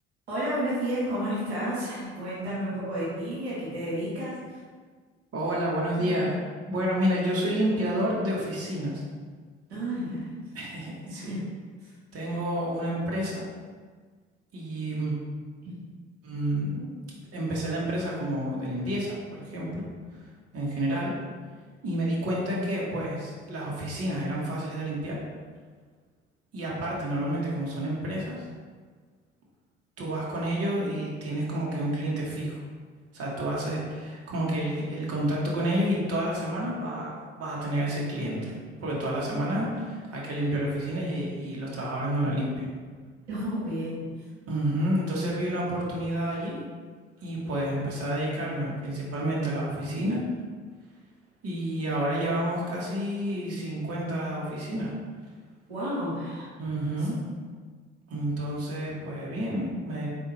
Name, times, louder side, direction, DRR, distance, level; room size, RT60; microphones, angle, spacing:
voice 1, 0.3-4.6 6.0-6.2 9.7-10.3 11.1-11.4 11.8-11.9 15.6-15.8 43.3-44.1 55.7-56.5 57.0-57.1, equal, 90° right, -9 dB, 1.2 m, -31 dB
voice 2, 5.3-6.3 6.7-9.0 10.5-11.4 12.1-13.4 14.5-15.1 16.2-16.9 17.3-19.8 20.1-21.1 21.8-25.2 26.5-28.4 30.0-32.6 33.1-42.7 44.5-46.7 47.2-50.3 51.4-54.9 56.6-57.2 58.1-60.1, right 1 dB, 50° right, -4 dB, 1.3 m, -29 dB
3.9 x 2.8 x 4.1 m, 1.5 s
hypercardioid pair, 50°, 31 cm